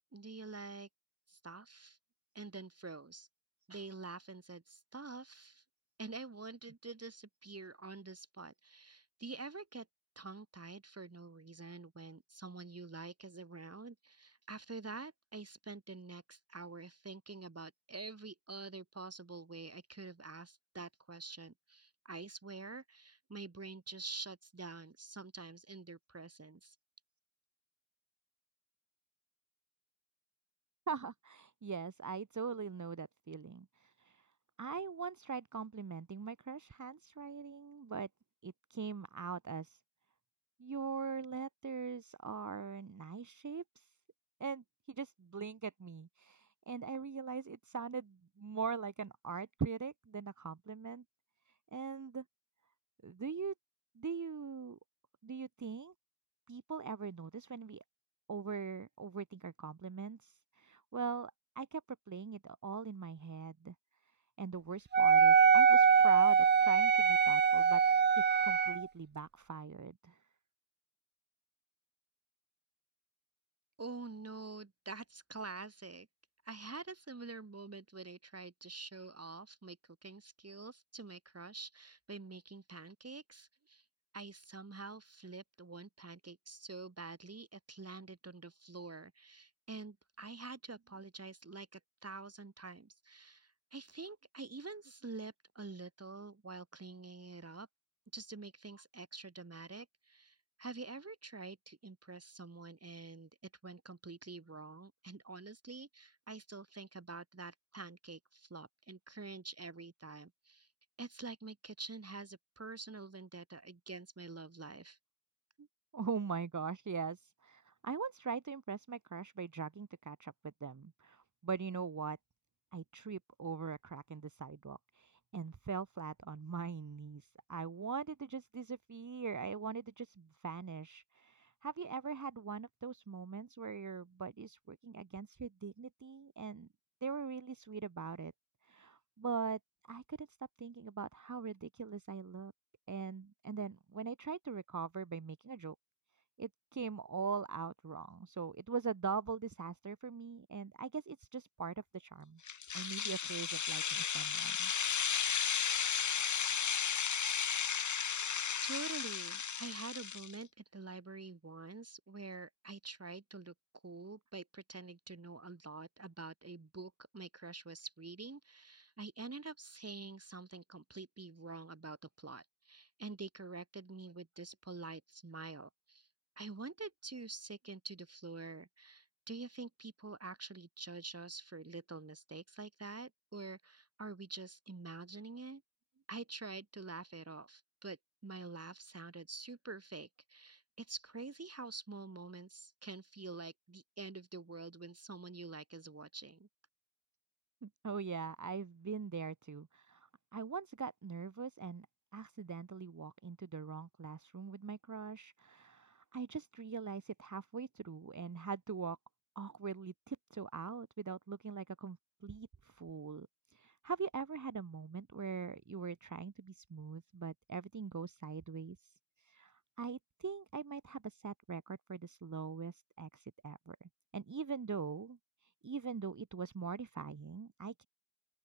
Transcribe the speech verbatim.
Do you like stuff? And then froze. They laughed and said, stuff. And I wanted to disappear on the spot. Do you ever get tongue tied for no reason when someone you like is around? After that, I spent the next hour thinking about every other possible way I could have asked that question. I swear, my brain just shuts down sometimes in their presence. Yes, I totally know that feeling. I once tried complimenting my crush handwriting, but it came out as your letters are nice shapes. And he just blinked at me. And I realized it sounded more like an art critic than a compliment. And do you do you do you think people ever notice when we over overthink our compliments? Well, I kept replaying it all in my head. And the worst part is I was proud of trying to be thoughtful, but it completely backfired. Oh no, that's classic. I had a similar moment when I tried to show off my cooking skills to my crush by making pancakes. I somehow flipped one pancake so badly it landed on the floor, and I had to apologize like a thousand times. I think I even slipped a little while cleaning it up just to make things extra dramatic. Have you ever tried to impress someone and it went completely wrong? And honestly, I still think about that pancake flop and cringe every time. It's like my kitchen has a personal vendetta against my love life. Oh my gosh, yes. I once tried to impress my crush by jogging to catch up with them. But you know what? I tripped over a crack in the sidewalk and fell flat on my knees. I wanted to just disappear. I wanted to just vanish. Have you ever had one of those moments where your body's working against your dignity and they were really sweet about it? But I couldn't stop thinking about how ridiculous I looked. And and then when I tried to recover by making a joke, it came all out wrong. So it was a double disaster for me, and I guess it's just part of the charm. Or maybe a phase of liking someone. Totally. I had a moment at the library once where I tried to look cool by pretending to know a lot about a book my crush was reading. I ended up saying something completely wrong about the plot, and they corrected me with this polite smile. I wanted to sink into the floor. Do you think people actually judge us for little mistakes like that? Or are we just imagining it? I tried to laugh it off, but my laugh sounded super fake. It's crazy how small moments can feel like the end of the world when someone you like is watching. Oh, yeah, I've been there too. I once got nervous and accidentally walked into the wrong classroom with my crush. I just realized it halfway through and had to walk awkwardly tiptoe out without looking like a complete fool. Have you ever had a moment where you were trying to be smooth but everything goes sideways? I think I might have a set record for the slowest exit ever. And even though even though it was mortifying, I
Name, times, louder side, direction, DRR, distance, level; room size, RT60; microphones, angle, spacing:
voice 1, 0.1-0.9 1.3-2.0 2.3-3.3 3.7-5.6 6.0-9.9 10.2-26.7 73.8-76.1 76.4-83.8 84.1-97.7 98.1-110.7 111.0-115.0 158.6-163.5 163.8-176.1 176.4-185.6 186.1-196.5, right 3 dB, 55° right, 4.6 m, -47 dB
voice 2, 30.9-34.3 34.6-38.1 38.4-39.8 40.6-43.9 44.4-44.6 45.0-51.0 51.7-52.2 53.0-53.5 53.9-54.8 55.2-55.9 56.5-57.8 58.3-61.8 62.1-63.7 64.4-67.8 68.2-70.2 115.6-115.7 115.9-122.2 122.7-136.7 137.0-138.3 138.6-139.6 139.9-140.3 140.6-142.5 142.9-145.7 146.4-152.4 152.7-154.7 197.6-201.9 202.1-209.0 209.3-212.0 212.2-218.8 219.2-225.2 225.6-227.9, right 6 dB, 80° right, 1.5 m, -42 dB
Wind instrument woodwind instrument, 64.9-68.9, right 6 dB, 40° right, 0.4 m, -24 dB
sound 1, 152.5-160.3, left 7 dB, 85° left, 0.8 m, -34 dB
open air
wide cardioid pair, 65°, 29 cm